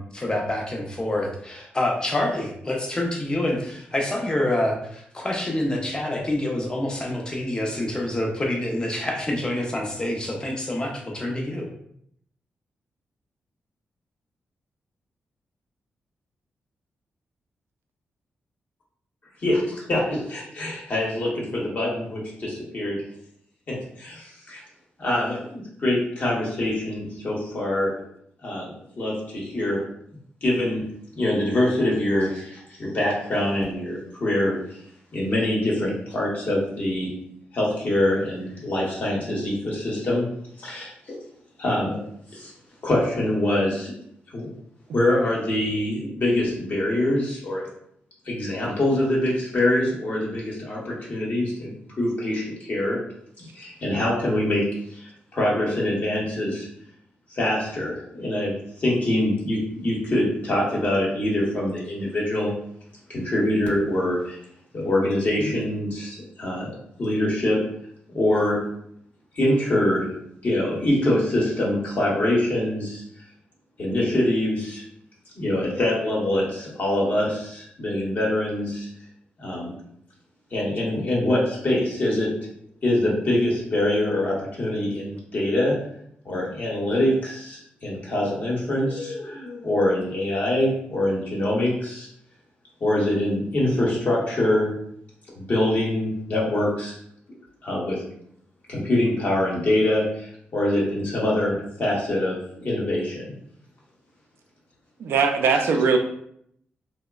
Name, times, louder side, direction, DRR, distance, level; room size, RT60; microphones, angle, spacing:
voice 1, 0.0-11.7, left 1 dB, 20° left, 0 dB, 0.5 m, -27 dB
voice 2, 19.4-23.1 23.7-24.6 25.0-28.0 28.4-29.8 30.4-34.6 35.1-37.1 37.5-40.2 40.6-41.1 41.6-42.0 42.3-42.5 42.8-43.9 44.3-44.5 44.9-47.7 48.2-53.0 53.4-56.7 57.3-62.5 63.1-64.4 64.7-67.7 68.1-68.7 69.4-70.1 70.4-73.0 73.8-74.8 75.4-78.9 79.4-79.7 80.5-82.4 82.8-85.8 86.2-92.1 92.8-94.8 95.4-96.9 97.6-98.0 98.7-103.3 105.5-105.6, left 1 dB, 50° left, -5 dB, 0.9 m, -24 dB
voice 3, 105.0-106.0, right 5 dB, 85° right, 5 dB, 0.3 m, -20 dB
2.9 x 2.0 x 2.3 m, 0.69 s
wide cardioid pair, 120°, 4 cm